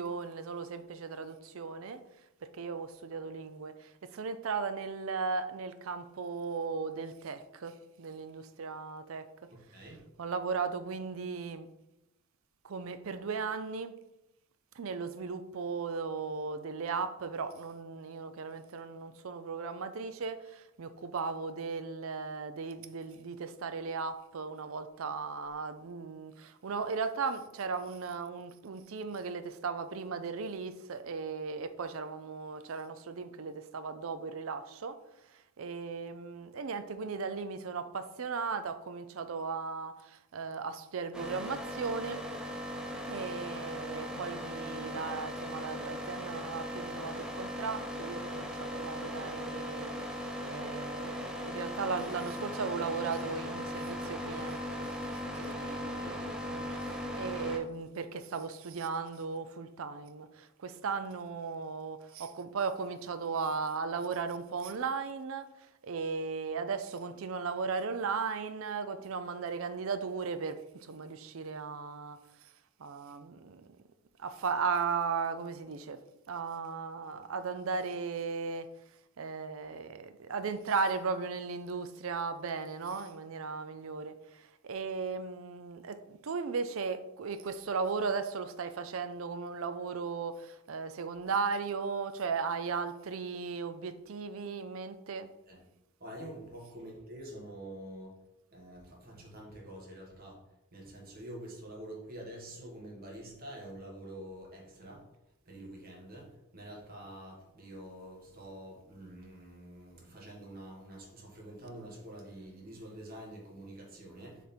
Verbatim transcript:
nelle solo semplice traduzione, perché io ho studiato lingue e sono entrata nel, nel campo del tech, dell'industria tech. Okay. Ho lavorato quindi come per due anni nello sviluppo delle app, però non, io chiaramente non, non sono programmatrice, mi occupavo del, del, del, di testare le app una volta, una, in realtà c'era un, un, un team che le testava prima del release e, e poi c'era il nostro team che le testava dopo il rilascio. E, e niente, quindi da lì mi sono appassionata, ho cominciato a, eh, a studiare programmazione e poi la, insomma, la l'azienda ha firmato il contratto, in realtà l'anno scorso avevo lavorato in servizio perché stavo studiando full time. Quest'anno ho, poi ho cominciato a, a lavorare un po' online e adesso continuo a lavorare online, continuo a mandare candidature per insomma riuscire a, a, a, fa, a come si dice, a, ad andare eh, ad entrare proprio nell'industria bene, no? In maniera migliore. E, tu invece questo lavoro adesso lo stai facendo come un lavoro eh, secondario, cioè hai altri obiettivi in mente? Eh, guarda, io un po' come te sono, eh, faccio tante cose in realtà, nel senso io questo lavoro qui adesso come barista è un lavoro extra per il weekend, ma in realtà io sto mm, facendo una, una, sto frequentando una scuola di, di visual design e comunicazione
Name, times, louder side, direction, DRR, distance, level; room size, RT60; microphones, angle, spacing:
voice 1, 0.0-2.0 2.5-9.3 9.8-11.7 12.6-13.9 14.8-42.2 43.0-65.5 65.8-72.5 72.8-73.7 74.2-76.0 76.3-78.7 79.2-95.3, right 5 dB, 65° right, 11 dB, 0.5 m, -37 dB
voice 2, 9.5-10.0 55.9-56.2 95.5-95.6 96.0-98.1 98.5-100.4 100.7-105.0 105.5-106.3 106.5-114.4, right 1 dB, 45° right, -2 dB, 1.6 m, -47 dB
sound 1, 41.1-57.6, equal, 5° right, 0.6 m, -38 dB
6.1 x 3.6 x 4.4 m, 0.87 s
head